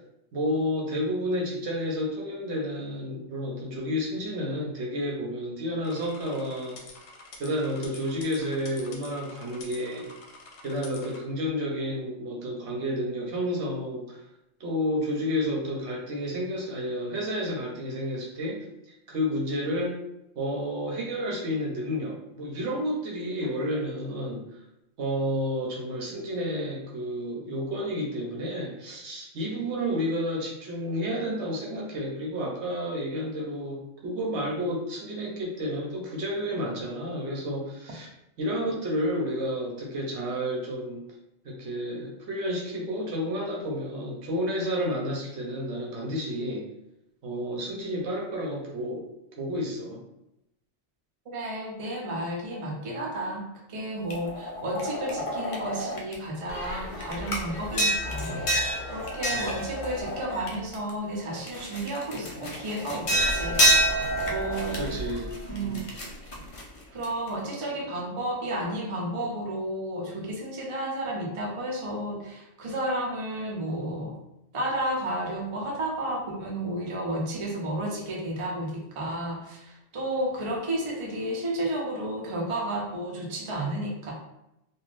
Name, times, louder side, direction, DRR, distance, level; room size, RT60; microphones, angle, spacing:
voice 1, 0.3-6.8 7.4-10.1 10.6-14.2 14.6-18.6 19.1-20.0 20.4-24.4 25.0-38.1 38.4-41.0 41.4-46.7 47.2-49.0 49.4-50.0 59.3-59.4 64.8-65.3 65.6-65.9, equal, 65° right, -1 dB, 1.0 m, -31 dB
sound 1, 5.8-11.2, left 3 dB, 85° left, 1.0 m, -47 dB
voice 2, 51.3-64.9 65.5-65.8 66.9-74.1 74.5-84.1, right 1 dB, 40° right, -2 dB, 0.4 m, -32 dB
sound 2, 54.1-56.1 56.5-60.9 61.4-67.3, right 1 dB, 60° left, 0.3 m, -28 dB
3.3 x 2.4 x 2.5 m, 0.85 s
omnidirectional pair, 1.3 m